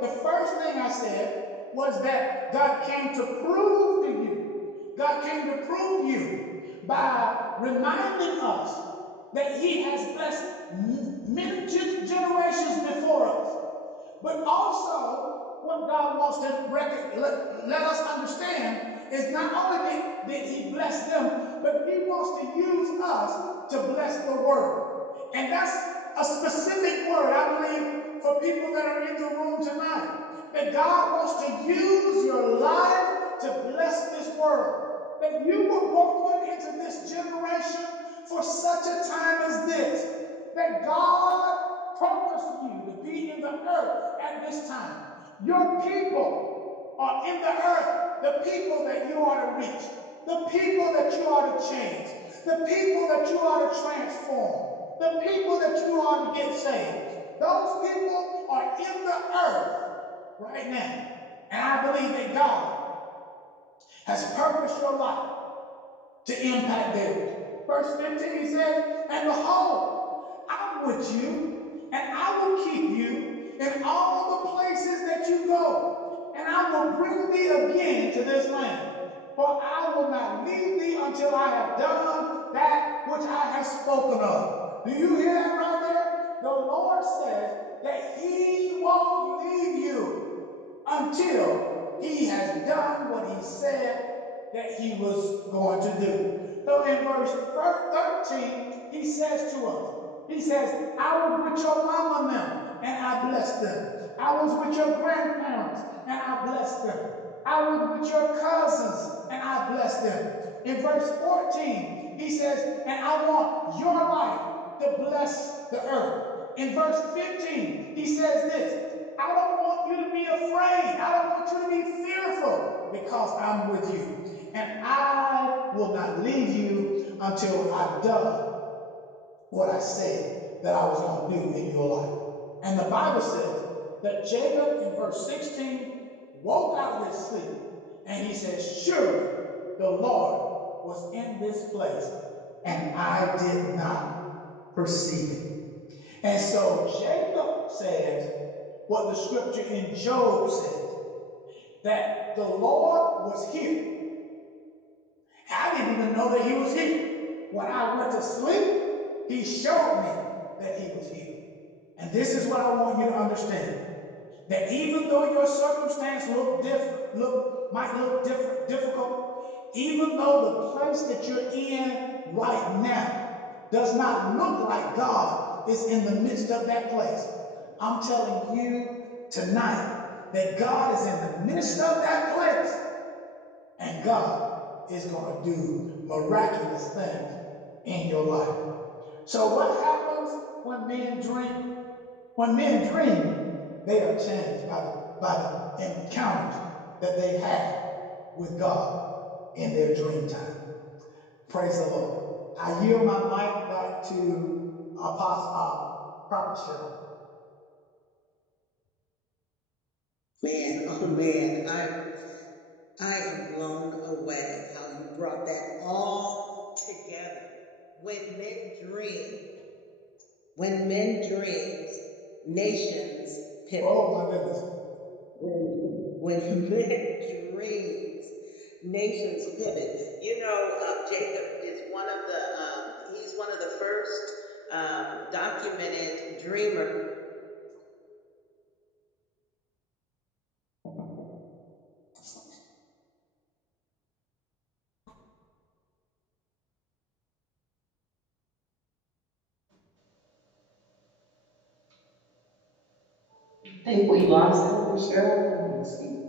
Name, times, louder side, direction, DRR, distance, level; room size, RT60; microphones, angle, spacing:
voice 1, 0.0-1.3 1.7-2.2 2.5-4.4 5.0-6.3 6.8-8.8 9.3-10.4 10.7-13.4 14.2-15.2 15.6-18.8 19.1-20.0 20.2-21.4 21.6-23.3 23.7-24.7 25.3-25.8 26.1-27.9 28.2-30.1 30.5-33.1 33.4-34.7 35.2-37.9 38.3-40.0 40.5-41.6 42.0-43.9 44.2-44.9 45.4-46.3 47.0-47.9 48.2-49.9 50.3-54.6 55.0-56.9 57.4-59.6 60.4-61.0 61.5-62.7 63.9-65.2 66.3-67.2 67.7-68.8 69.1-69.8 70.5-71.4 71.9-73.2 73.6-75.8 76.3-78.8 79.4-82.2 82.5-84.4 84.8-86.1 86.4-87.5 87.8-90.1 90.8-91.6 92.0-94.0 94.5-96.2 96.7-98.6 98.9-99.8 100.3-100.7 101.0-102.5 102.8-103.8 104.2-105.7 106.1-107.0 107.4-110.2 110.6-111.9 112.2-114.4 114.8-116.1 116.6-118.7 119.2-122.6 122.9-124.1 124.3-128.4 129.5-130.3 130.6-132.1 132.6-133.5 134.0-135.9 136.3-137.5 138.1-139.2 139.8-140.4 140.8-142.1 142.6-144.0 144.8-145.4 146.0-148.3 148.9-150.8 151.8-152.1 152.3-153.7 155.5-156.9 157.5-158.7 159.3-160.1 160.6-161.3 162.0-163.7 164.5-167.3 167.7-168.4 168.6-169.1 169.7-172.0 172.3-173.1 173.7-175.4 175.7-177.2 177.8-178.9 179.3-179.8 180.3-182.7 183.8-184.4 184.9-185.7 186.0-187.3 187.8-188.5 189.3-190.3 190.6-191.6 192.4-193.3 193.9-194.9 195.2-195.5 195.8-196.6 197.0-197.8 198.3-198.9 199.5-200.5 201.5-202.1 202.6-204.4 205.0-205.8 206.3-206.9 223.8-224.5 240.8-240.9 242.2-242.3, left 1 dB, 55° left, -6 dB, 2.2 m, -26 dB
voice 2, 210.4-211.9 212.2-212.5 213.0-216.4 216.8-217.5 218.0-219.4 220.6-222.0 222.4-223.4 223.7-224.0 225.4-228.1 228.5-229.9 230.2-234.2 234.5-236.8, left 2 dB, 35° left, 1 dB, 2.1 m, -31 dB
voice 3, 253.6-256.1, right 1 dB, 80° right, -7 dB, 3.0 m, -23 dB
17.5 x 6.5 x 4.0 m, 2.4 s
figure-of-eight pair, 60°, 15 cm